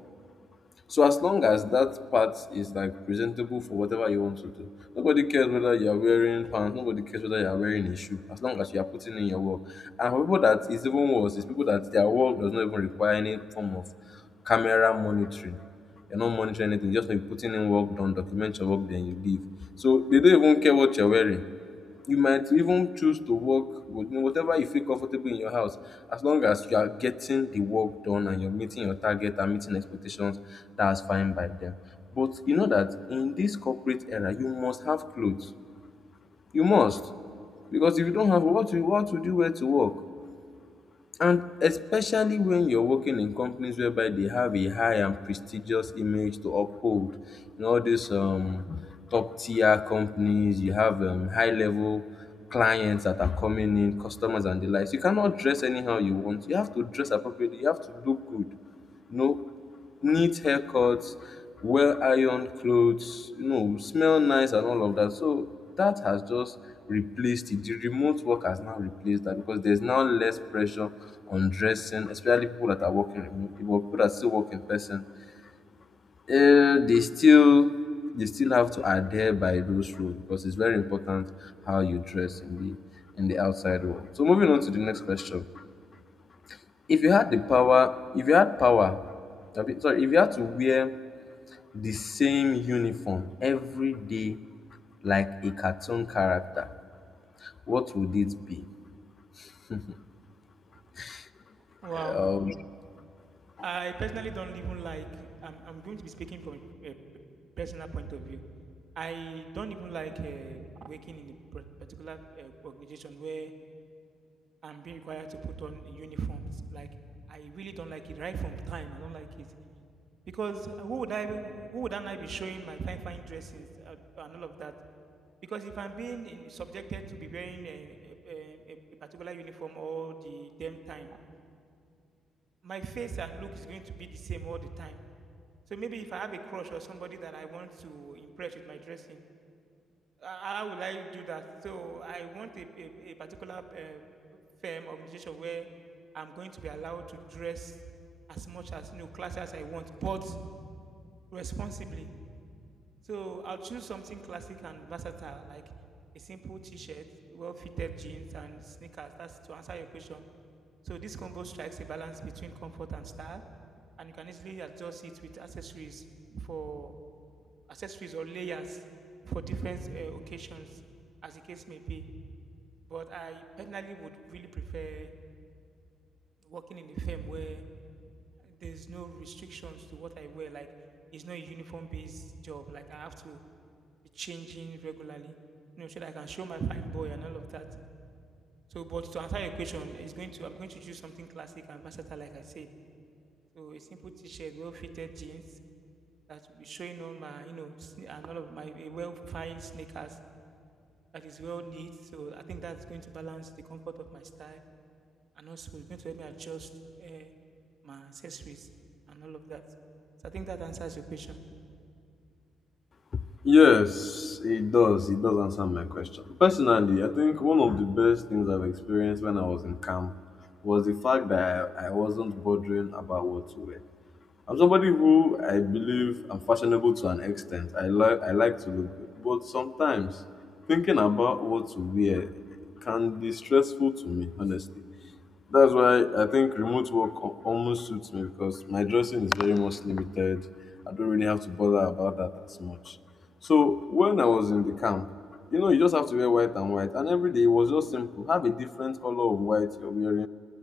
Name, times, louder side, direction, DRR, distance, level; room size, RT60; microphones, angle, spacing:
voice 1, 0.9-4.7 4.9-13.8 14.5-15.6 16.1-19.4 19.8-21.4 22.1-25.7 26.1-31.7 32.1-35.5 36.5-37.0 37.7-40.0 41.2-47.1 47.6-48.8 49.1-52.0 52.5-58.5 59.1-59.4 60.0-61.4 61.6-65.5 65.8-66.5 66.9-75.0 76.3-77.7 78.1-82.8 83.2-85.6 86.5-86.6 86.9-89.0 89.5-91.0 91.7-94.4 95.0-96.7 97.4-98.7 99.4-99.8 101.0-101.3 102.0-102.5 213.4-220.1 220.6-223.8 224.5-230.1 230.7-232.3 232.8-234.7 235.5-240.4 240.9-243.0 243.4-245.1 245.5-250.3, left 5 dB, 40° left, 17 dB, 0.6 m, -25 dB
voice 2, 101.8-102.2 103.6-107.2 107.6-108.4 109.0-113.5 114.6-116.9 117.3-119.5 120.3-124.7 125.4-131.2 132.6-135.0 135.7-139.2 140.2-144.0 144.6-145.7 146.1-147.8 148.3-150.4 151.3-152.1 153.1-155.7 156.1-160.2 160.8-163.4 164.0-166.0 166.3-166.9 167.7-168.8 169.2-170.8 171.2-172.0 172.9-175.1 176.4-177.6 178.4-180.7 181.1-183.4 184.1-185.3 185.8-187.7 188.7-192.7 193.6-195.4 196.3-200.2 201.1-204.6 205.4-206.7 207.0-207.3 207.8-208.7 209.1-209.6 210.2-211.4, right 5 dB, 55° right, 7 dB, 1.9 m, -40 dB
18.5 x 18.5 x 9.9 m, 2.3 s
cardioid pair, 90°, 0 cm